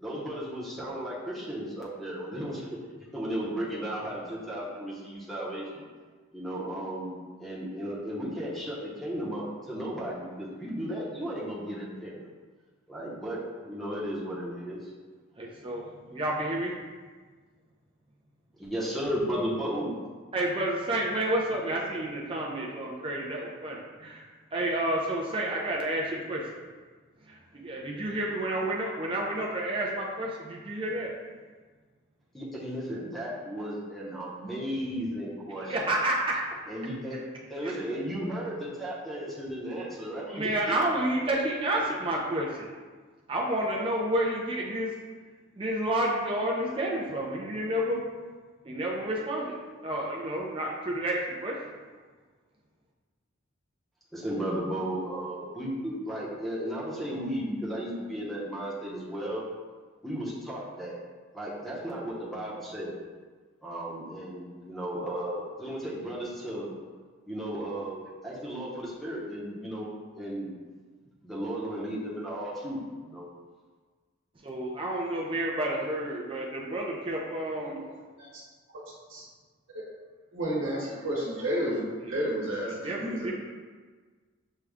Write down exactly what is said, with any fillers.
Those brothers was sounding like Christians up there when they was when they was bringing out how Gentiles can receive salvation. You know, um, and, and and we can't shut the kingdom up to nobody, because if you do that, you ain't gonna get in the kingdom. Like, but you know, it is what it is. Hey, so y'all can hear me? Yes, sir, brother Bo. Hey, brother Saint, man, what's up, man? I see you in the comments going crazy. That was funny. Hey, uh, so Saint, I got to ask you a question. Did you hear me when I went up? When I went up and asked my question, did you hear that? Yeah, listen, that was an amazing question. and, you, and, and listen, and you heard the tap dancing in the answer, right? Man, I don't even think he answered my question. I want to know where you get this this logical understanding from. He didn't never, he never responded. No, you know, not to the actual question. Listen, brother Bo, uh, we like, and I would say we, because I used to be in that mind state as well. We was taught that, like, that's not what the Bible said. Um, and you know, uh, it's gonna take brothers to, you know, uh, ask the Lord for the Spirit, and you know, and the Lord gonna lead them into all truth. You know. So I don't know if everybody heard, but the brother kept um. He wanted to answer the question Jada was, Jada was asking.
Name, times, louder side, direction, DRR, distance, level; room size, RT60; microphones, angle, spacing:
voice 1, 0.0-2.7 3.1-5.8 6.3-7.1 7.4-12.2 12.9-14.9 18.6-19.9 32.3-35.7 36.7-37.2 37.5-40.8 54.1-59.4 60.0-60.9 61.3-63.0 63.6-66.7 67.3-70.5 71.2-73.2, equal, ahead, -7 dB, 0.8 m, -34 dB
voice 2, 15.4-16.7 20.3-26.4 27.3-31.1 35.7-36.4 37.1-37.2 37.6-37.7 40.3-42.7 43.3-44.9 45.6-48.0 48.6-49.5 49.8-51.5 74.4-77.8 82.7-83.3, right 1 dB, 25° right, -3 dB, 0.4 m, -30 dB
voice 3, 80.3-83.3, equal, 65° right, -6 dB, 1.1 m, -31 dB
6.3 x 2.3 x 3.5 m, 1.4 s
head